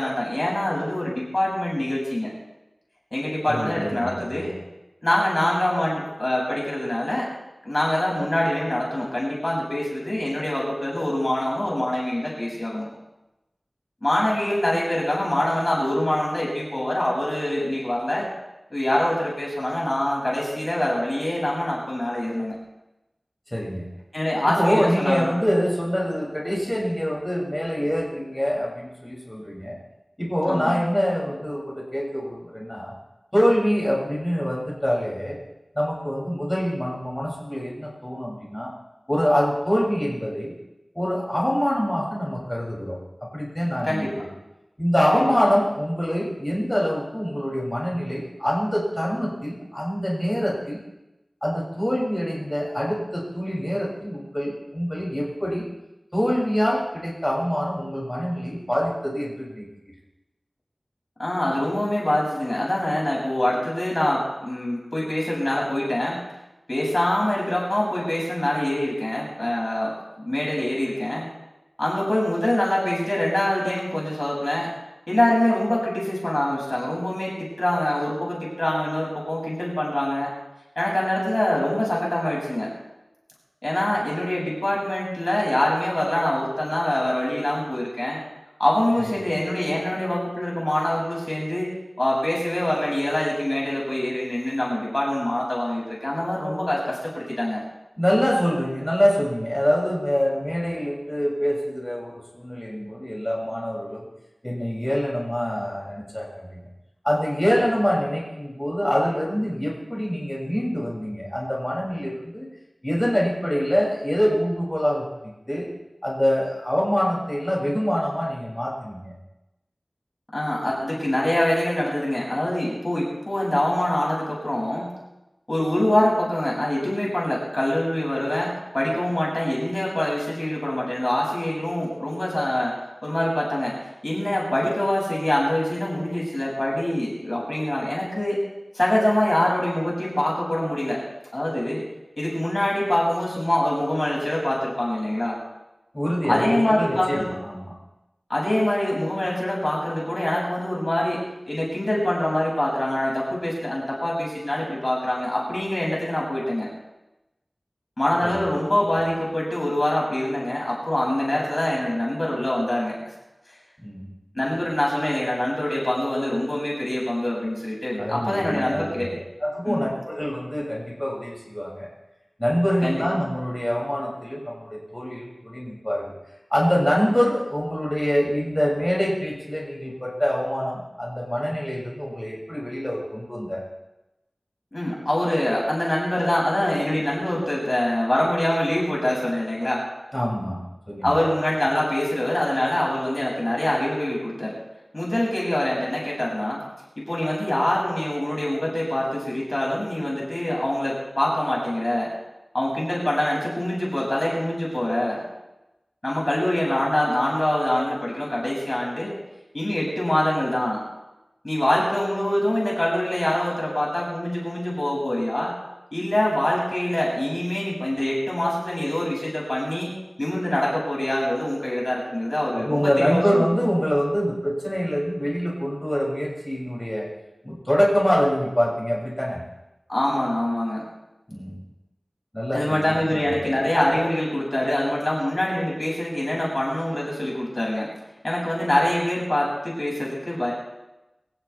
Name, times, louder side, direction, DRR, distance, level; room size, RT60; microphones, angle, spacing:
voice 1, 0.0-2.3 3.1-4.5 5.0-7.3 7.6-12.9 14.0-18.3 18.7-22.6 24.1-25.3 30.4-30.8 43.8-44.1 45.0-45.1 61.2-66.2 66.7-71.3 71.8-74.7 75.1-80.3 80.7-82.7 83.6-88.2 88.6-91.7 92.0-97.6 120.3-124.9 125.5-132.7 133.0-133.7 134.0-138.4 138.7-141.0 141.3-141.8 142.2-145.4 146.2-147.2 148.3-151.2 151.5-156.7 158.0-162.9 164.3-169.1 169.7-169.8 172.8-173.0 184.7-189.8 191.0-194.6 194.9-196.6 197.0-202.1 202.5-205.2 206.0-209.1 209.5-210.8 211.4-215.5 215.9-223.4 229.9-230.8 232.5-237.9 238.2-240.5, left 1 dB, 45° left, -3 dB, 6.6 m, -24 dB
voice 2, 3.5-4.5 23.5-23.9 24.6-29.8 30.2-32.9 33.3-35.4 35.8-38.7 39.1-40.5 41.0-43.0 43.3-44.3 44.8-50.8 51.4-55.7 56.1-59.7 89.0-89.2 98.0-104.0 104.4-106.6 107.0-112.5 112.8-115.7 116.0-119.1 145.9-147.7 158.2-158.4 163.8-164.1 168.0-169.1 169.4-171.9 172.4-176.1 176.5-183.6 190.1-191.1 222.6-227.1 227.4-229.4 231.3-231.6 232.3-233.3, equal, 15° left, -4 dB, 6.9 m, -25 dB
25.5 x 15.0 x 3.5 m, 0.96 s
wide cardioid pair, 50°, 0 cm